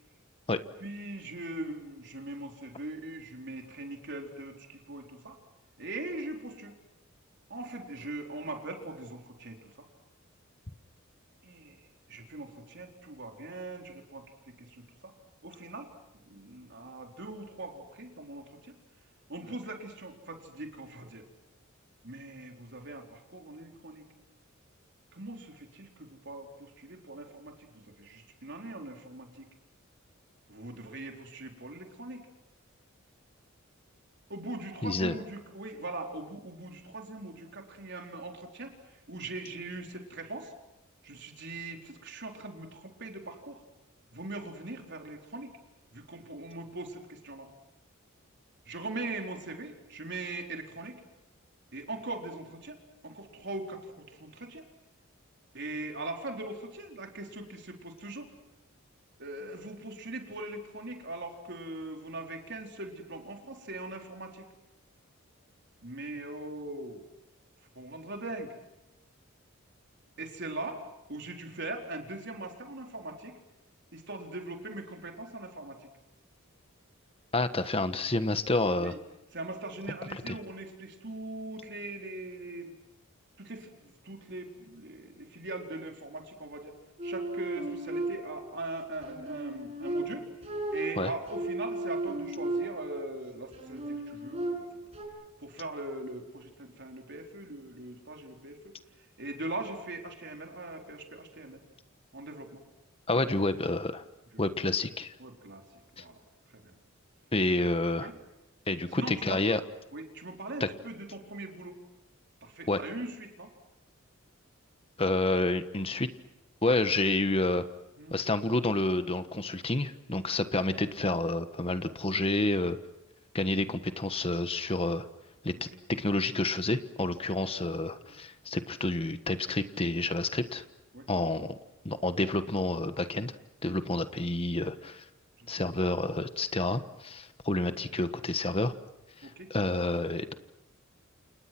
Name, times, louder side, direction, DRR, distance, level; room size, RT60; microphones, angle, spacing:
voice 1, 0.8-5.4 5.8-6.8 7.5-9.9 11.4-15.1 15.4-15.9 16.3-18.8 19.3-21.2 22.0-24.1 25.1-29.5 30.5-32.3 34.3-40.5 41.0-43.6 44.1-45.5 45.9-47.5 48.6-51.0 51.7-54.7 55.5-58.3 59.2-64.5 65.8-67.0 67.7-68.6 70.2-70.8 71.1-73.4 73.9-75.9 78.7-79.0 79.3-82.7 83.4-86.8 87.0-90.3 90.7-94.7 95.4-101.6 102.1-102.6 104.3-104.5 105.2-105.6 106.0-106.2 106.5-106.8 108.0-108.1 108.9-109.5 109.9-111.8 112.4-113.5 118.0-118.1 125.7-125.8 128.1-128.2 130.9-131.1 135.4-135.5 139.2-139.5, right 2 dB, 55° right, 3 dB, 4.3 m, -41 dB
voice 2, 34.8-35.1 77.3-78.9 80.1-80.4 91.0-91.1 103.1-104.0 104.4-105.1 106.0-106.1 107.3-108.1 108.7-109.6 110.6-110.7 112.7-112.8 115.0-116.1 116.6-117.6 118.1-122.8 123.3-125.1 125.4-130.6 131.1-131.6 131.8-133.4 133.6-135.0 135.5-138.7 139.2-140.3, left 2 dB, 30° left, 11 dB, 1.3 m, -29 dB
sound 1, 87.0-88.5 89.0-93.0 93.5-95.0, right 2 dB, 30° right, 6.8 m, -35 dB
29.5 x 28.5 x 6.1 m, 0.96 s
head